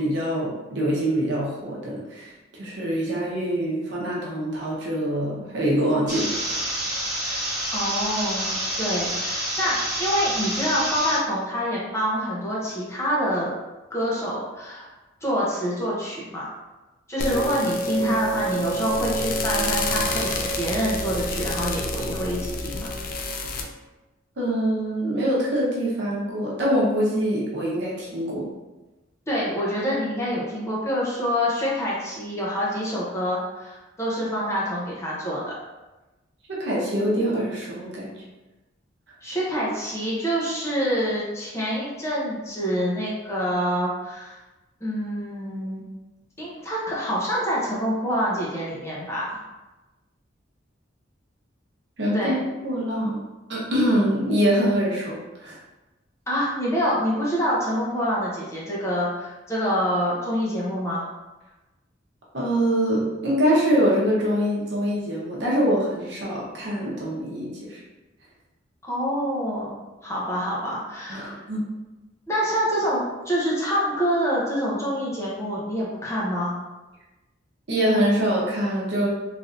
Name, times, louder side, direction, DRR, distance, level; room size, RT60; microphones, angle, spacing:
voice 1, 0.0-6.7 18.0-18.1 24.4-28.5 36.5-38.1 52.0-53.2 53.5-55.2 55.4-55.6 62.3-67.8 71.1-71.7 77.7-79.1, equal, 60° right, -5 dB, 0.8 m, -24 dB
sound 1, 6.1-11.2, right 1 dB, 20° right, 1.4 m, -28 dB
voice 2, 7.7-13.5 13.9-14.9 15.2-16.5 17.1-22.9 29.3-35.5 39.2-44.4 44.8-45.8 46.4-49.4 52.1-52.4 56.3-61.1 68.8-69.7 70.0-71.4 72.3-76.5, equal, 15° left, -6 dB, 0.7 m, -26 dB
sound 2, 17.2-23.6, equal, 45° left, 0.3 m, -27 dB
3.2 x 2.6 x 2.5 m, 1.1 s
head